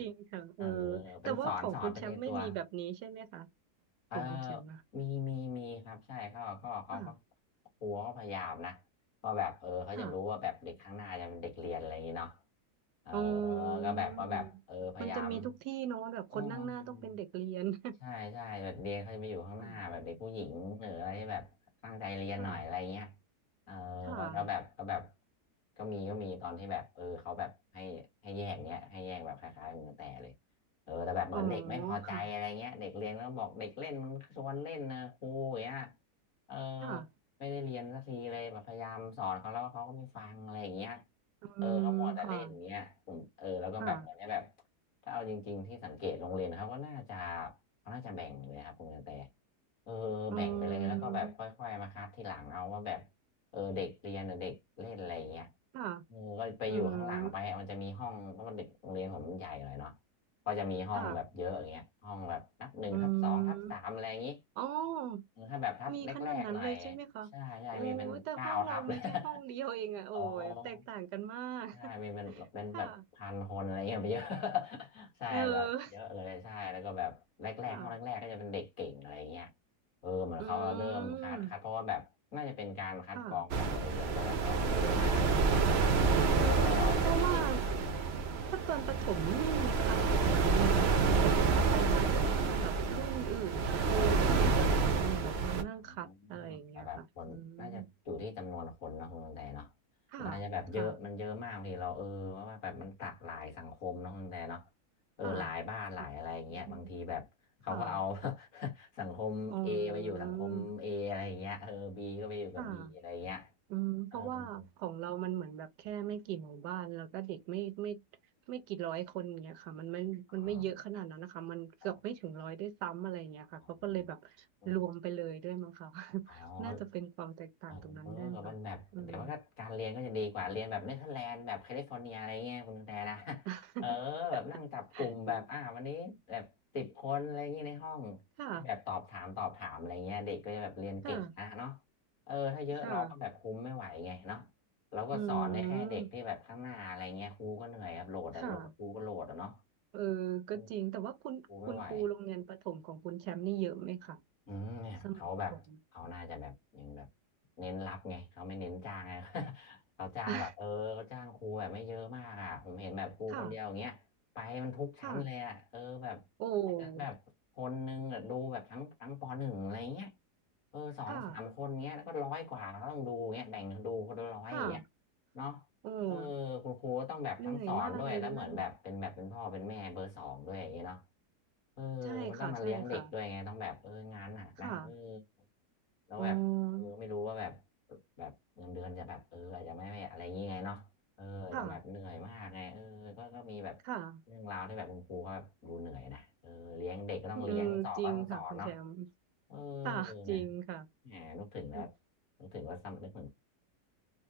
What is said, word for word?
จริงค่ะเอเอออแต่ว่ามันสอนของคุณสอนไปในตัว แชมป์ไม่มีแบบนี้ใช่ไหมคะเออของคุณแชมป์อะมีมีมีครับใช่ก็ก็เขาก็ค่ะครูเขาก็พยายามนะก็แบบเออเขาจะรู้ค่ะว่าแบบเด็กข้างหน้าจะเป็นเด็กเรียนอะไรอย่างนี้เนาะเอออ๋อก็แบบว่าแบบเออพยายามมันจะมีทุกที่เนาะแบบคอืนนั่งหน้าต้องเป็นเด็กม เรียน ใช่ใช่แบบเรียนเขาจะไปอยู่ข้างหน้าแบบเด็กผู้หญิงหรืออะไรที่แบบตั้งใจเรียนหน่อยอะไรค่ะเงี้ยเออค่ะก็แบบก็แบบก็มีก็มีตอนที่แบบเออเขาแบบให้ให้แยกเนี้ยให้แยกแบบคล้ายๆมือแต่เลยเออแต่แบบเหอ๋อมือนเด็กไม่พอใจค่ะอะไรเงี้ยเด็กเรียนแล้วบอกเด็กเล่นมันชวนเล่นนะครูอย่างเงี้ยเออค่ะไม่ได้เรียนสักทีเลยแบบพยายามสอนเขาแล้วเขาก็ไม่ฟังอะไรอย่างเงี้ยอืเออเขามัมค่ะวแต่เล่นอย่างเงี้ยผมเออแล้วก็แบบเหมือนค่ะแบบ ถ้าเอาจริงๆที่สังเกตโรงเรียนเขาก็น่าจะเขาน่าจะแบ่งเลยครับคุณกระแตเอออืแบ่งไปเลยแล้วก็แบบมค่อยๆมาคัดทีหลังเอาว่าแบบเออเด็กเรียนหรือเด็กเล่นอะไรอย่างเงี้ยค่ะเออก็ไปอือยู่ข้างหลังไปมมันจะมีห้องเพราะว่าเด็กโรงเรียนผมมันใหญ่หน่อยเนาะก็จะมีห้องแบบค่ะเยอะอย่างเงี้ยห้องแบบทับหนึ่งอืทับสองทับสามมอะไรอย่างงี้อ๋อเออถ้าแบบทับมีแรขนาดกๆหน่อยนั้นเลยใช่ไหมคะใช่ใช่โอ้มีเป็นยแต่เก้าห้องเราทับเลย มีแค่ห้องเดียวเองอะ โอ้อ๋อยแตกต่างกันมาก ใช่มีเป็นเป็น ค่ะแบบพันคนอะไรเงี้ยไปเยอะใช่เแบบเยอออะเลยใช่แล้วก็แบบแรกๆห้องแรค่ะกๆก็จะเป็นเด็กเก่งอะไรเงี้ยเออเหมือนอืเขาเริ่มคัดคัดเพมราะว่าแบบน่าจะเป็นการคัดกรองค่ะ ก่อนเฉยๆว่าแบบเราเออเออเพราะว่าเด็กถ้าตอนประถมไม่มีใครแบบนั้นเลยนะคะแต่ว่าไปมาแบบรุ่นอื่นอะเออที่แบบมีแบบมานั่งคัดอะไรอย่างแต่แบบเงี้ยค่ะคนอืน่าจะมอยู่ที่จำนวนคนนะคุณแต่เนาะค่ะมันน่าจะแบบเยอะมัค่ะนเยอะมากทีเราเออว่าแบบมันตักหลายสังคมเนาะคุณแต่เนาะเออค่ะหลายบ้านหลายอะไรอย่างเงี้ยบางทีแบบเขาก็เอา ค่ะ สังคม อ๋ A ไปอยู่อสังคม เอ อะไรอย่างเงี้ยเออ บี ก็ไปอยู่กับ ค่ะ บี อะไรอย่างเงี้ยอืมเพเออราะว่าของเรามันเหมือนแบบแค่ไม่กี่หมู่บ้านแล้วก็เด็กไม่ไม่ไม่กี่ร้อยคนเงี้ยค่ะมันมันมันไม่เยอะขนาดนั้นนะคะมันเกือบไม่ถึงร้อยด้วยซ้ำอะไรเงี้ยค่ะเขาก็เลยแบบรวมไปเลยด้วยมั้งคะ อ๋อ น่าจะเป็นความแตกต่าเอองตรงนั้นด้วยมั้งคะมันแบบอืม แต่ว่าก็การเรียนก็จะดีกว่าเรียนแบบเนเธอร์แลนด์แบบแคลิฟอร์เนียอะไรเงี้ยคุณแต่นะเออแบบนั่งจับกลุ่มแบบอ่าวันนี้แบบสิบคนอะไรเงี้ยในห้องค่ะแบบตอบถามตอบถามอะไรเงี้ยเด็กก็จะแบบเรียนเก่งนะค่ะเนาะเออถ้าเยอะเราก็แบบค่ะคุมไม่ไหวไงเนาะเราก็อืสอนได้แค่เด็กที่มแบบข้างหน้าอะไรเงี้ยครูก็เหนื่อยครับโหลดอะโหค่ะลดครูก็โหลดอะเนาะเออก็จริงแต่ว่าคุณครูไม่ไหว คุณครูโรงเรียนประถมของคุณแชมป์นี่เยอะไหมคะอืมเนี่ยสมัเขาแบบยประถม เขาน่าจะแบบยังแบบเน้นรับไงเขาไม่เน้นจ้างไงเขาจ้างแบบเออ เขาจ้างครูแบบไม่เยอะมากอ่ะผมเห็นแบบครูคนเดียวอค่ะย่างเงี้ยไปมันทุกชั้นเลยค่ะอ่ะเออแบบโอไม่งั้นแบบ้คนนึงอะดูแบบทั้งทั้งปหนึ่งอะไรเงี้ยเออสองค่ะสามคนเงี้ยแล้วก็ร้อยกว่าก็ต้องดูเงี้ยแบ่งดูคนละร้อยอย่างเงี้ยค่ะเนาะโอ้เออคุณครูก็ต้องแบบทั้งเหนื่อยมาสอนด้วยกเลยนะนั่นแล้วเหมือนแบบเป็นแบบเป็นพ่อเป็นแม่เบอร์สองด้วยอย่างเงี้ยเนาะ เออใช่มันต้องค่ะใช่มาเลี้ยงเด็ค่ะกด้วยไงต้องแบบเอองานหนักนะค่ะเออแล้วอ๋แบบเอออไม่รู้ว่าแบบแบบเงินเดือนจะแบบเอออาจจะไม่ไม่อะไรอย่างงี้ไงเนาะเออจะแบบค่ะเหนื่อยมากไงเออก็ก็มีแบบค่ะเรื่องราวที่แบบคุณครูก็แบบดูเหนื่อยนะเออเลี้ยงเด็กก็ต้องเลี้ยงอืมสอนก็ต้องสจริงค่ะอนเนาะคุณแชมป์เออค่ะจริเนี่ยงค่ะแหมนึกถึงแล้วนึกถึงว่าซ้ำนึกถึง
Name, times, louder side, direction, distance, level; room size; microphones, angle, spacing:
voice 1, 0.0-3.5 4.1-4.8 6.9-7.1 10.0-10.1 13.1-14.4 15.0-17.9 19.6-19.8 22.4-22.6 24.0-24.4 31.3-32.3 36.8-37.1 41.4-42.6 43.8-44.1 50.3-51.3 55.7-56.0 56.7-57.3 60.9-61.2 62.9-63.7 64.6-65.2 65.9-67.3 67.7-71.9 72.7-73.0 75.3-75.9 77.7-77.9 80.4-81.5 83.1-83.4 87.0-87.6 88.5-97.9 100.1-100.5 100.8-100.9 105.2-105.5 106.6-106.8 107.7-108.0 109.5-110.7 112.6-112.9 113.7-118.0 118.5-128.6 128.9-129.3 133.5-134.0 134.9-135.4 138.4-138.7 141.0-141.3 142.8-143.1 145.1-146.1 148.3-148.7 149.9-154.2 155.0-155.8 160.3-160.5 163.3-163.5 165.0-165.2 166.4-167.1 171.1-171.4 174.5-174.8 175.8-176.3 177.4-178.6 182.0-183.1 184.6-184.9 186.2-186.9 191.5-191.8 193.8-194.2 197.3-199.1 199.8-200.9 201.7-201.9, right 12 dB, 85° right, 1.2 m, -38 dB
voice 2, 0.6-2.5 4.1-4.6 4.9-7.2 7.8-8.8 9.2-12.4 13.1-15.4 16.3-17.2 18.0-21.5 21.8-23.1 23.7-25.1 25.8-30.3 30.9-35.9 36.5-37.0 37.4-41.0 41.6-44.5 45.1-47.6 47.9-49.3 49.9-53.1 53.5-55.5 56.1-60.0 60.5-64.4 65.4-67.0 67.3-69.4 70.1-70.8 71.7-79.5 80.0-85.7 86.3-87.4 95.6-99.7 100.2-104.6 105.2-107.3 107.6-113.5 114.1-114.7 120.4-120.7 121.8-121.9 123.9-124.0 124.6-124.8 126.3-126.8 127.7-138.2 138.6-141.8 142.3-144.5 144.9-149.6 150.5-150.7 151.5-152.0 154.5-155.6 155.9-157.1 157.6-164.0 164.4-166.2 167.0-167.2 167.6-170.1 170.7-174.8 175.3-175.6 176.1-181.0 181.8-185.2 186.1-186.4 186.8-187.6 187.9-190.9 191.2-193.8 194.3-198.8 199.5-200.4 201.0-201.9 202.4-203.3, left 6 dB, 55° left, 1.6 m, -40 dB
sound 1, 83.5-95.6, right 4 dB, 65° right, 0.6 m, -29 dB
4.1 x 2.0 x 2.7 m
omnidirectional pair, 1.8 m